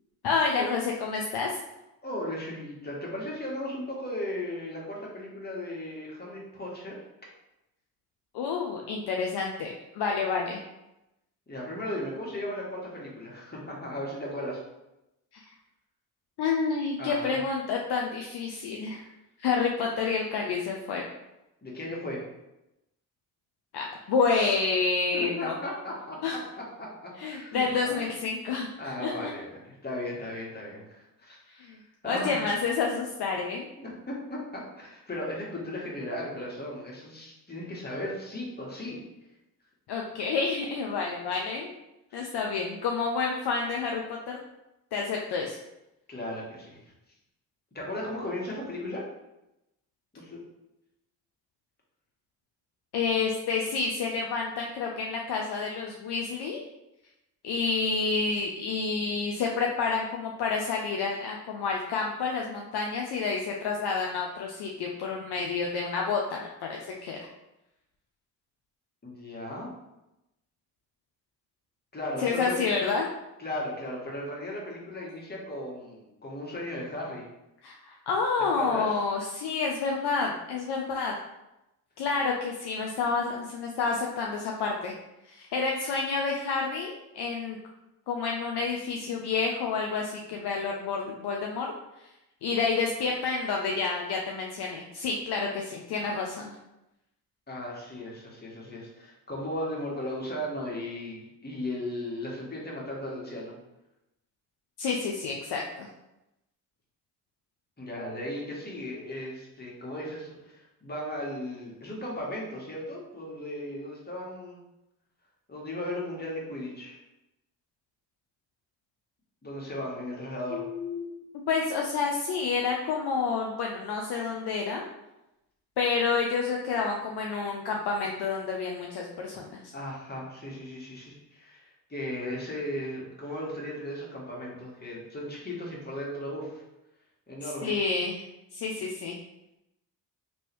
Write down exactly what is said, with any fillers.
Hola José, ¿cómo estás? Hola, Charita. ¿Te parece si hablamos un poco de la cuarta película de Harry Potter? Uh, interesante. Vale, vale. Ya, primero dime, ¿cómo se llama la cuarta película? A ver si te acuerdas. Ay, qué Ajá. pregunta tan difícil. Harry Potter y el Cáliz de Fuego. ¿De quién no fue? Ah, bueno, del dos mil Ah, cinco. ah, vale, vale. Está bien, está bien, está bien. Oye, me Ay, haces asustar, ¿eh? pero es de cultura general, corazón. Eso es- tienes que saber sí o sí. Ok, vale, vale. Está bien. Como buen fan de Harry Potter, te acepto eso. Claro que sí. ¿Te acuerdas cómo comienza esta película? No sé. Este, sí, se levantan, creo que en la casa de los Weasley. y, y se preparan como para salir a- a- como al campo, a las montañas, y de ahí se trasladan a otro sitio por un medio de una bota, me parece que era. Ya. Claro, Sí es pero así, porque... ¿verdad? Claro, claro, pero en realidad la película inicia con, con un sueño de Harry. ¿Te acuerdas? Oh, sí, es verdad, es verdad. Claro que sí, me estaba, se me estaba saltando esa parte. Era el sueño de Harry en como en un edificio viejo o algo así que ve a Lord Vol- Voldemort. Y de ahí despierta en donde ya, ya te mencioné. Sí, claro que sí, tienes razón. Así es, así es, así es. Con Voldemort, con la gusano y, y el, la serpiente matando al anciano. Sí, sí, sí, exacto. Ya, de ahí que sigue, este, como dices, van al... Es un campamento, ¿cierto? Donde, donde estaban, donde iba a haber un mundial de Quidditch. ¿Dónde se van? En el traslador. Mm, Pues, o sea, sí, era como, bueno, no sé dónde era, pero ellos se quedaban como en un campamento donde habían muchas personas. Ajá, sí, sí, sí, sí, sí. Que ese, cómo me gustaría tener esos campamentos, que son chiquitos y por dentro, uff, enormes. Sí, sí, sí, sí.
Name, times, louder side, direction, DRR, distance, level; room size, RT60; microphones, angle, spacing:
voice 1, 0.2-1.6 8.3-10.6 15.3-15.4 16.4-19.0 19.4-21.0 23.7-25.6 26.2-26.4 27.2-29.3 31.6-31.8 32.0-33.7 39.9-41.7 42.1-44.4 44.9-45.6 52.9-56.6 57.4-67.2 72.2-73.1 77.6-81.1 82.0-84.9 85.3-87.6 88.1-91.7 92.4-96.5 104.8-105.9 120.5-121.1 121.5-124.8 125.8-129.6 137.6-138.2 138.5-139.2, left 4 dB, 55° left, 0 dB, 0.6 m, -29 dB
voice 2, 2.0-7.0 11.5-14.6 17.0-17.4 21.6-22.2 25.1-28.0 28.8-31.7 32.0-32.6 33.8-39.0 42.1-42.3 46.1-46.8 47.7-49.0 50.1-50.4 69.0-69.7 71.9-72.6 73.4-77.3 78.5-78.9 97.5-103.5 107.8-114.6 115.5-117.0 119.4-120.6 129.7-136.6 137.3-137.8, left 1 dB, 20° left, -3 dB, 1.4 m, -36 dB
3.0 x 3.0 x 2.9 m, 0.91 s
hypercardioid pair, 40°, 48 cm